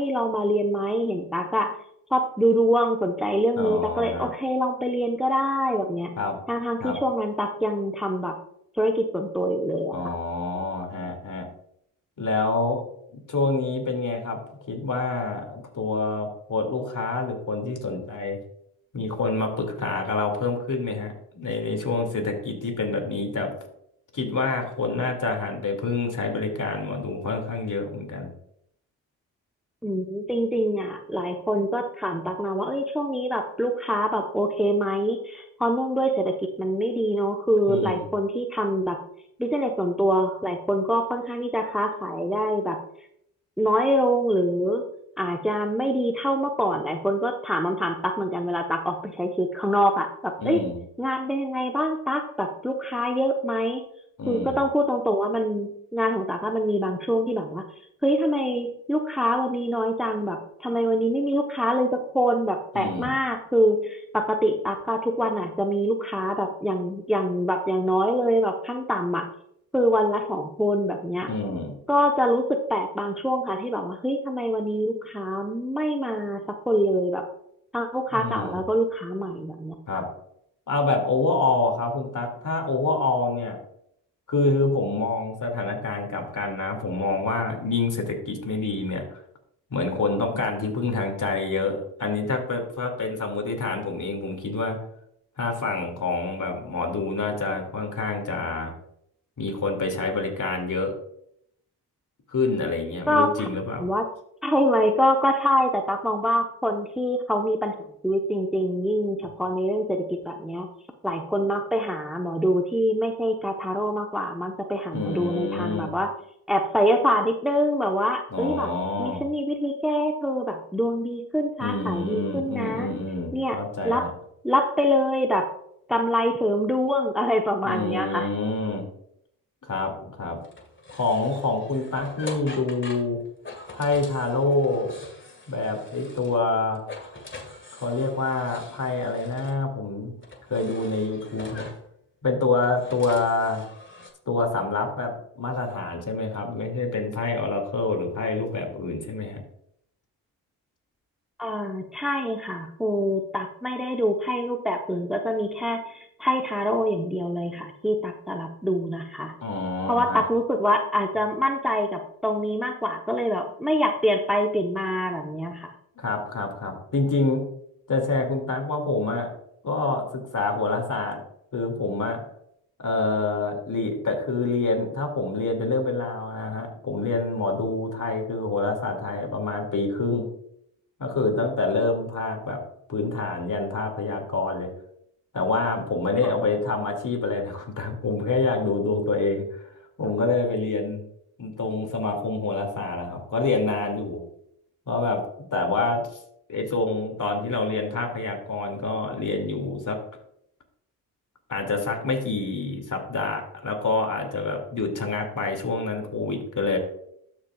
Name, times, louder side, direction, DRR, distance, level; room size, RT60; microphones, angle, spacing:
voice 1, 0.0-1.8 2.1-6.2 6.5-8.4 8.7-10.1 29.8-39.0 39.4-42.8 43.6-44.9 45.2-50.6 51.0-53.8 54.3-57.6 58.0-69.3 69.7-71.3 71.9-77.2 77.7-80.0 103.1-103.5 103.8-104.1 104.4-107.8 108.0-110.7 111.0-116.1 116.5-118.7 119.0-122.9 123.3-123.6 123.8-124.1 124.4-125.5 125.9-128.3 151.4-159.3 159.9-165.7, equal, ahead, 3 dB, 1.0 m, -25 dB
voice 2, 3.6-4.3 6.2-6.4 6.8-7.0 9.9-11.5 12.2-12.8 13.1-14.4 14.7-18.4 18.9-23.5 24.1-28.3 37.7-38.1 50.4-50.8 54.2-54.6 62.7-63.1 71.3-71.8 78.1-78.6 79.9-80.1 80.7-83.6 84.3-89.0 89.7-94.8 95.4-98.7 99.4-101.0 102.3-103.9 114.9-115.9 118.3-119.2 121.6-124.1 127.6-128.9 129.6-130.4 130.9-133.2 133.7-135.0 135.5-136.8 137.8-140.1 140.5-141.7 142.2-143.6 144.3-145.1 145.4-149.4 159.4-160.2 166.0-167.4 167.9-169.3 169.6-171.2 171.5-172.2 172.8-180.3 181.0-182.6 182.9-184.7 185.3-189.6 190.0-191.0 191.4-194.2 194.9-196.0 196.5-200.0 201.5-206.8, left 3 dB, 45° left, 3 dB, 2.6 m, -27 dB
sound 1, 130.4-136.5 136.8-139.6 140.2-141.9 142.4-144.1, left 3 dB, 25° left, 2.0 m, -42 dB
12.5 x 6.1 x 2.4 m, 0.71 s
hypercardioid pair, 45°, 42 cm